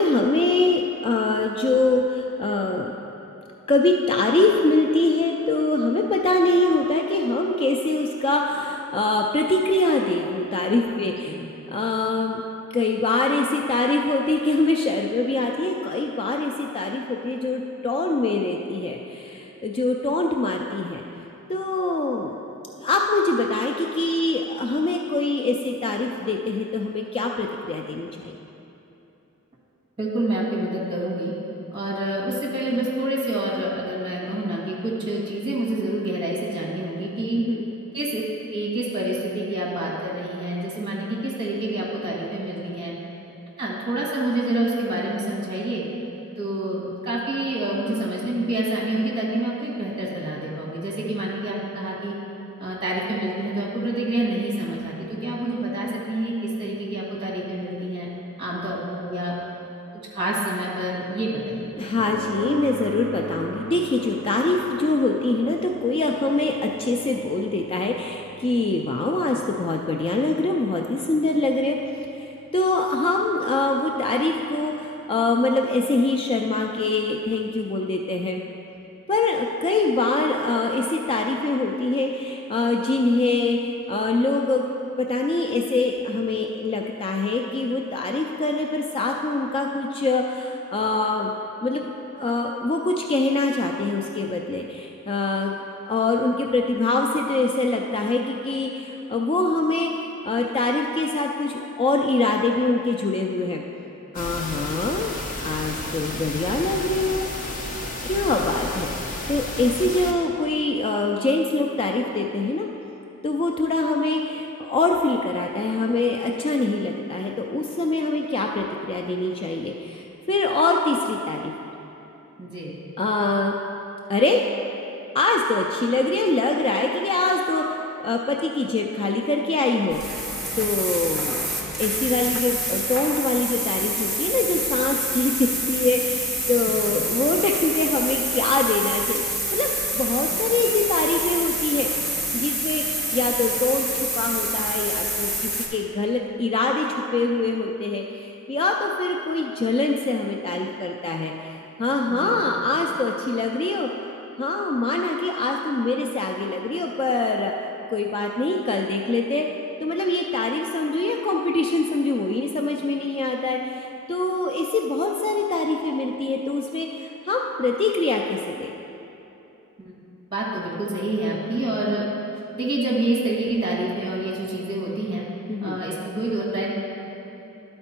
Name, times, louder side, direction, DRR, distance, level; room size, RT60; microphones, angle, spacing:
voice 1, 0.0-2.9 3.7-11.4 11.7-12.4 12.7-21.0 21.5-22.4 22.8-28.4 37.4-37.7 61.8-71.8 72.2-78.4 79.1-84.6 85.0-91.3 91.6-95.5 95.8-103.6 104.1-105.2 105.4-107.3 108.0-109.0 109.3-112.7 113.2-121.5 123.0-123.6 124.1-124.4 125.1-130.0 130.6-131.5 131.8-141.9 142.3-143.9 144.2-146.9 147.1-153.9 154.4-157.5 157.9-159.5 159.8-168.7 171.8-172.0 175.5-175.8, left 3 dB, 25° left, 2 dB, 0.3 m, -24 dB
voice 2, 11.0-11.4 30.0-31.3 31.7-37.4 37.9-38.2 38.5-42.9 43.6-45.8 46.4-52.1 52.6-54.9 55.2-58.1 58.4-59.4 60.1-61.7 122.4-122.7 152.1-152.3 169.8-169.9 170.3-172.1 172.5-175.2 175.6-176.7, right 1 dB, 25° right, -4 dB, 1.7 m, -27 dB
sound 1, 62.0-75.8 78.1-78.2, right 1 dB, 55° right, 0.5 m, -39 dB
sound 2, 104.1-110.1, left 1 dB, 40° left, 0.7 m, -32 dB
sound 3, 129.9-145.7, right 1 dB, ahead, 1.1 m, -27 dB
12.0 x 4.4 x 4.3 m, 3.0 s
head